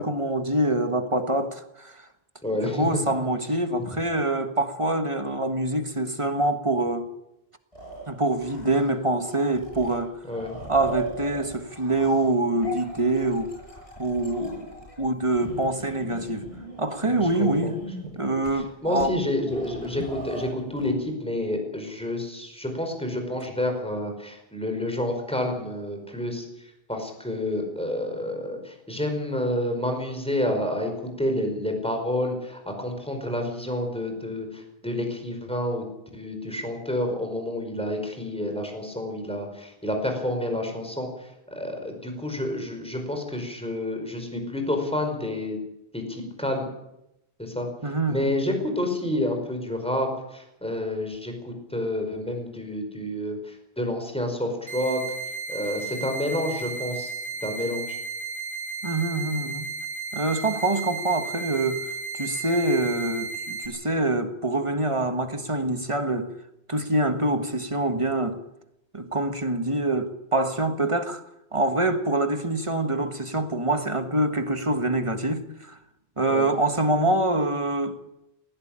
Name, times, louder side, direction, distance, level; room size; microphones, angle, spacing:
voice 1, 0.0-2.0 2.5-7.1 8.1-10.2 10.7-13.5 14.0-16.5 16.8-17.8 18.1-19.2 19.8-20.1 47.8-48.3 58.8-59.7 60.1-66.3 66.7-68.4 68.9-71.2 71.5-75.8 76.2-78.0, right 2 dB, 30° right, 1.6 m, -25 dB
voice 2, 2.4-2.9 3.9-4.0 10.3-10.6 17.0-17.7 18.2-26.4 26.9-30.9 31.2-35.9 36.1-41.1 41.5-45.6 45.9-46.7 47.4-47.7 48.1-55.0 55.5-57.1 57.4-58.0 76.3-76.5, left 1 dB, 5° left, 4.9 m, -29 dB
sound 1, 7.7-8.9 9.2-18.1 18.4-18.5 19.0-19.1 19.4-20.9, right 2 dB, 35° left, 6.8 m, -39 dB
sound 2, 54.7-63.7, right 5 dB, 60° left, 4.3 m, -34 dB
19.0 x 16.5 x 8.9 m
omnidirectional pair, 1.0 m